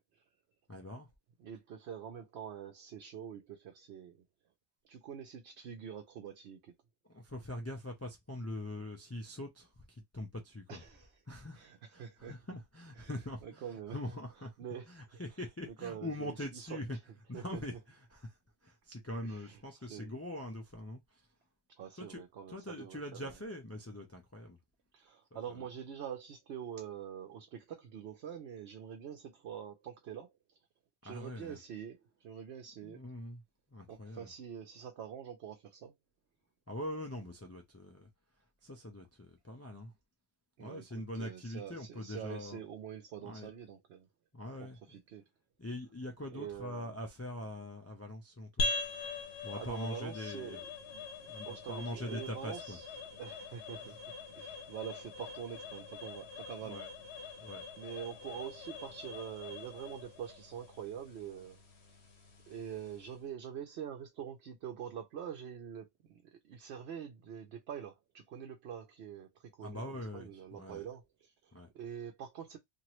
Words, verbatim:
Ah bon? Et il peut faire en même temps euh, ses shows, il peut faire ses... Tu connais ces petites figures acrobatiques et tout. Faut faire gaffe à pas se prendre le... S'il saute, qu'il te tombe pas dessus, quoi. Non. Ouais, quand même. mais... mais quand même, ou monter dessus. Non, mais... c'est quand même... Je pense que c'est gros, un dauphin, non? Ah, toi, tu, vrai, toi tu l'as déjà fait? Bah, ça doit être incroyable. Ça, Alors, ça... moi, j'ai déjà assisté au, euh, au spectacle de dauphin, mais j'aimerais bien cette fois, tant que t'es là, j'aimerais ah, ouais, bien ouais. essayer. J'aimerais bien essayer. Mmh, enfin, si, si ça t'arrange, on pourra faire ça. Ah ouais, ouais non, bah, ça doit être... Euh, ça, ça doit être euh, pas mal, hein. Ouais, ouais c'est une bonne activité, on peut déjà... C'est au moins une fois dans ouais. sa vie, donc euh, ouais, on ouais. profiter. Et il y a quoi d'autre euh... à, à faire à, à Valence, selon toi? On va pas manger des... On va pas manger des tapas, quoi. Voilà, c'est partout en Espagne, pas qu'à Valence. Ouais. Ouais. Mais on pourra aussi partir... Il euh, y a vraiment des plages qui sont incroyables et... Euh... Et euh, j'avais j'avais essayé un restaurant qui était au bord de la plage et il, il servait des, des paellas. Tu connais le plat qui est très connu ah bah ouais, en Espagne, ouais, la ouais, paella. Ouais. Et par contre, c'est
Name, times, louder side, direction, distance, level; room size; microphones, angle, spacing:
voice 1, 0.7-1.1 7.1-10.8 11.3-11.7 11.9-13.6 13.9-14.6 14.9-17.0 17.3-17.7 18.1-21.2 22.0-22.2 22.5-24.6 25.3-25.6 31.0-31.6 32.8-33.4 33.7-34.3 36.7-38.1 38.6-39.9 40.6-42.6 43.2-43.5 44.3-45.0 45.6-48.7 49.4-50.6 51.3-52.8 53.8-53.9 56.7-56.9 57.4-57.7 69.6-70.8 71.5-71.7, left 1 dB, 20° left, 0.4 m, -43 dB
voice 2, 1.4-4.2 4.8-6.7 10.7-11.1 11.5-12.4 12.9-13.2 13.4-14.2 14.6-14.9 15.7-17.0 17.3-17.6 19.2-20.1 21.8-23.4 24.9-30.6 31.0-33.0 33.9-35.9 40.6-40.8 41.1-44.1 44.6-45.3 46.3-47.0 48.9-49.1 49.5-50.6 50.9-51.0 51.4-52.9 53.2-56.9 57.2-57.4 57.8-61.6 62.5-72.6, right 8 dB, 75° right, 0.9 m, -45 dB
sound 1, 48.6-63.2, left 3 dB, 70° left, 1.0 m, -43 dB
2.9 x 2.6 x 2.9 m
omnidirectional pair, 1.1 m